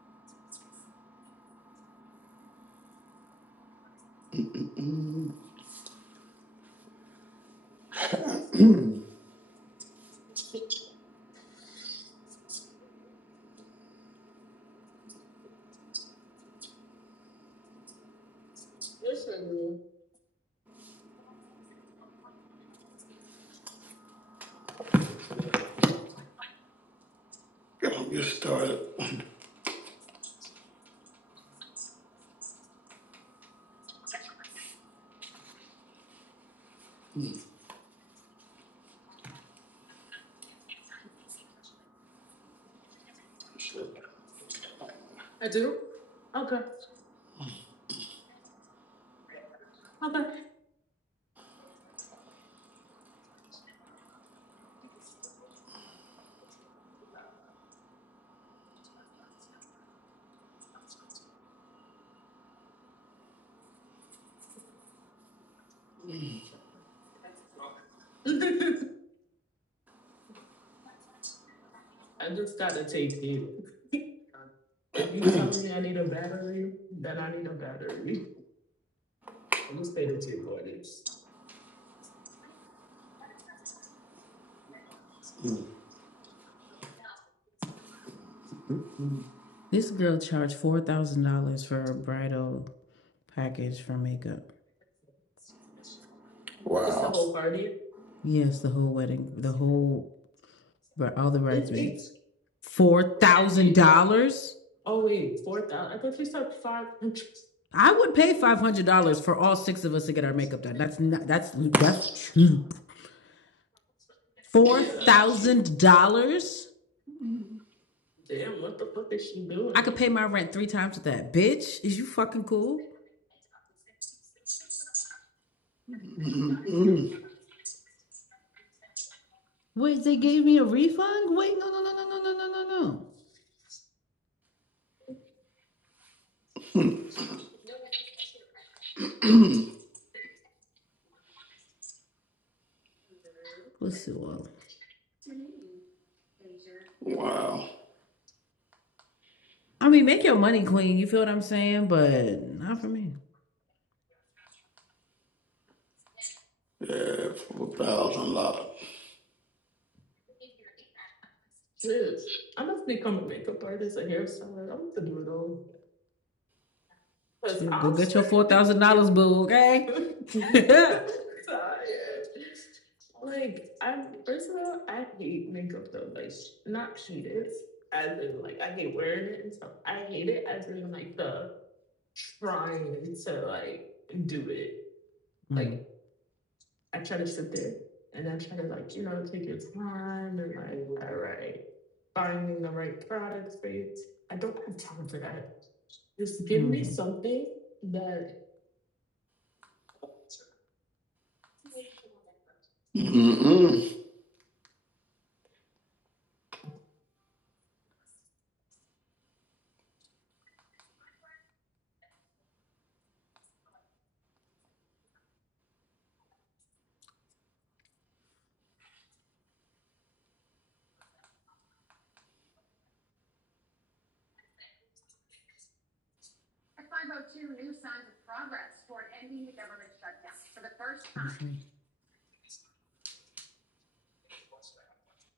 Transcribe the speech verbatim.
I'll get started. I do? Okay. Okay. I just gotta take it. If you tell me I need a battery, then I need a battery. I'm just pay the two for this. This girl charged four thousand dollars for a bridal package for makeup. Wow. It's the whole party? Yes, the whole wedding, the whole, all the bridesmaids. Four thousand dollars? Oh wait, four thousand. I thought you said five hundred. I would pay five hundred dollars for all six of us to get our makeup done. That's not. That's that's cheap. Four thousand dollars. Damn, what the fuck is she doing? I could pay my rent three times with that. Bitch, is you fucking cool? Wait, they gave me a refund? Wait, no, no, no, no, no, no, no, no, no. Let's see what. Wow. I mean, make your money, queen. You feel what I'm saying? But not for me. Yeah, four thousand dollars. Yes. I must become a makeup artist, a hairstylist. I'm gonna do it all. Go get your four thousand dollars, boo. Okay. Like, I first of all, I hate makeup though. Like, not hate it, as in like I hate wearing it and stuff. I hate it as in like the trying to like do it. Mm. Like, I try to sit there and I try to like you know take your time and like all right, finding the right product for you. I don't have time for that. Just give mm. me something that. Mm-mm. five oh two, new signs of progress toward ending the government shutdown for the first time. Mm-hmm.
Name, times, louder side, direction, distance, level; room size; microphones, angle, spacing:
voice 1, 4.3-6.0 7.9-9.0 10.4-10.8 11.7-12.1 12.5-12.6 18.8-18.9 20.8-20.9 23.8-23.9 24.4-25.9 26.4-26.5 27.8-29.3 29.6-29.9 31.8-31.9 34.1-34.7 35.2-35.5 37.1-37.4 39.2-39.4 40.1-40.2 40.9-41.0 43.6-43.9 44.5-45.3 47.4-47.6 47.9-48.2 51.4-51.5 55.7-56.0 66.0-66.5 71.2-71.3 74.9-75.6 79.5-79.7 81.5-81.6 85.4-85.7 86.8-86.9 87.8-89.3 96.6-97.1 111.7-112.1 114.6-115.2 117.2-117.6 124.5-125.1 125.9-127.2 129.0-129.1 136.6-137.5 137.9-138.3 138.8-139.7 143.4-143.6 144.1-144.2 145.2-145.8 146.4-147.7 156.2-156.3 156.8-159.1 162.3-162.4 202.9-203.9 206.6-206.8 226.9-228.0 228.3-229.7 230.0-231.4 233.0-233.1 234.3-234.4, equal, 10° right, 0.7 m, -29 dB
voice 2, 11.4-11.9 19.0-19.8 30.4-30.5 41.6-41.7 43.8-43.9 45.4-45.7 46.3-46.7 48.3-48.4 49.3-49.4 50.0-50.4 53.5-53.6 57.1-57.3 67.6-67.7 68.2-68.8 70.9-71.0 71.7-71.8 72.2-73.5 73.9-74.0 74.3-74.5 74.9-78.2 79.7-81.0 82.4-82.6 84.7-85.3 87.0-87.2 94.2-94.3 95.8-96.0 96.9-97.7 101.5-102.1 103.4-103.7 104.8-107.4 110.4-110.5 110.7-110.8 114.7-115.1 115.4-115.5 118.2-120.0 133.7-133.8 137.6-137.9 138.5-138.7 140.1-140.3 143.4-143.6 144.6-144.9 156.2-156.4 160.4-160.7 161.0-161.1 161.8-162.3 162.6-165.6 167.4-169.2 169.9-170.0 170.3-172.8 173.1-173.5 173.8-177.5 177.9-181.5 182.2-183.8 184.1-184.7 185.6-185.7 186.9-187.8 188.1-191.6 192.2-193.9 194.3-195.4 196.2-197.5 197.8-198.3 200.3-200.4 201.6-201.9 211.2-211.4 224.6-224.7, right 1 dB, 20° left, 1.9 m, -34 dB
voice 3, 89.7-92.6 93.4-94.4 98.2-100.0 101.0-101.9 102.7-104.5 107.7-111.9 112.4-112.6 113.0-113.1 114.5-116.6 119.7-122.8 129.8-133.0 143.8-144.5 149.8-153.1 167.6-169.9 170.4-171.0 185.5-185.8 196.5-196.7 231.2-231.6, left 4 dB, 70° left, 0.5 m, -23 dB
9.8 x 7.5 x 5.6 m
head